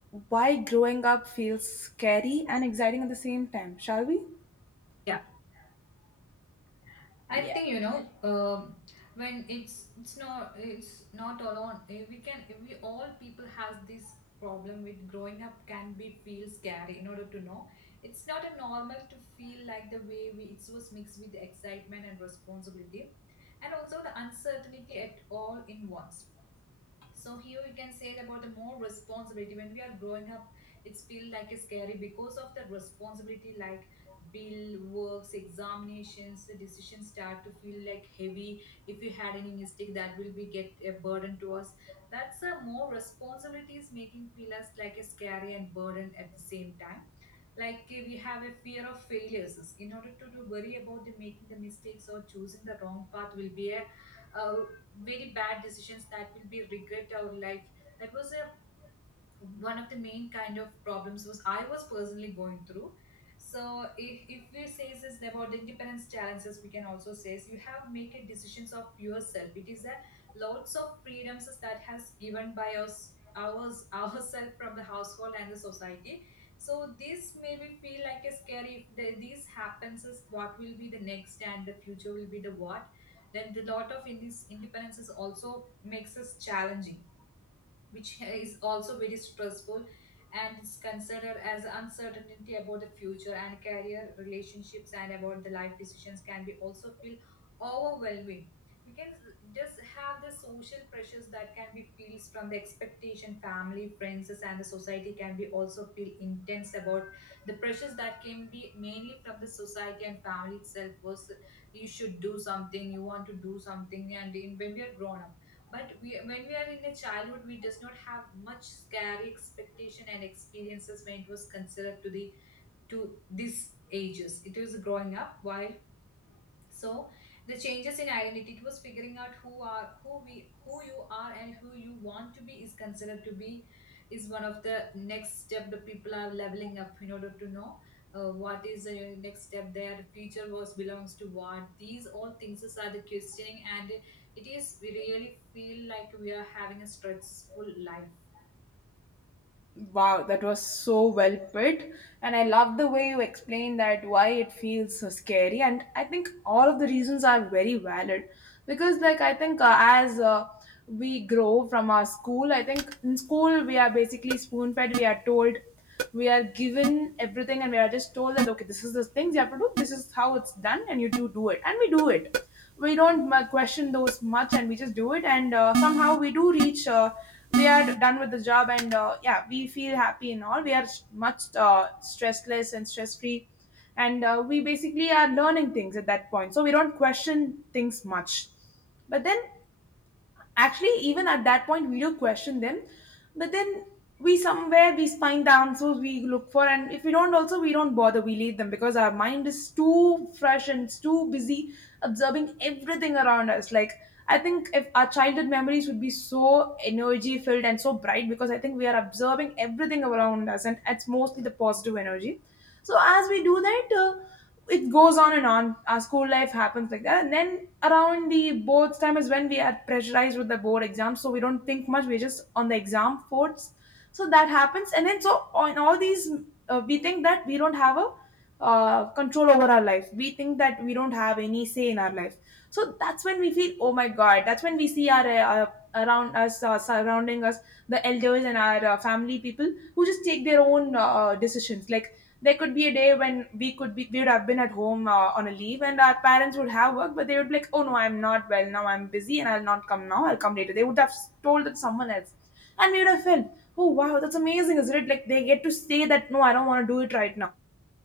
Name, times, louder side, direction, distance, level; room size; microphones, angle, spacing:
voice 1, 0.1-4.3 7.5-7.6 149.8-158.3 158.7-160.5 160.9-165.6 166.1-172.3 172.8-177.2 177.5-183.4 184.0-188.4 189.1-189.5 190.6-192.9 193.4-193.9 194.2-203.9 204.3-212.4 212.8-214.4 214.7-223.7 224.2-228.1 228.6-232.3 232.7-237.6 237.9-242.1 242.4-252.2 252.8-257.5, left 2 dB, 10° left, 0.6 m, -24 dB
voice 2, 5.1-5.4 6.9-14.1 14.4-23.1 23.4-26.2 27.0-57.7 58.0-58.6 59.4-63.2 63.5-87.1 87.9-97.3 97.6-98.5 98.9-115.4 115.7-122.6 122.9-125.8 126.8-148.1, left 3 dB, 80° left, 0.8 m, -40 dB
sound 1, 162.8-162.9 164.3-164.4 164.9-165.0 166.0-166.1 166.8-166.9 168.4-168.5 169.8-169.9 171.1-171.2 172.0-172.1 172.3-172.4 174.1-174.2 174.5-174.6 175.7-176.2 176.6-176.7 177.5-177.9 178.8-178.9, right 5 dB, 60° right, 0.4 m, -24 dB
2.7 x 2.2 x 2.4 m
head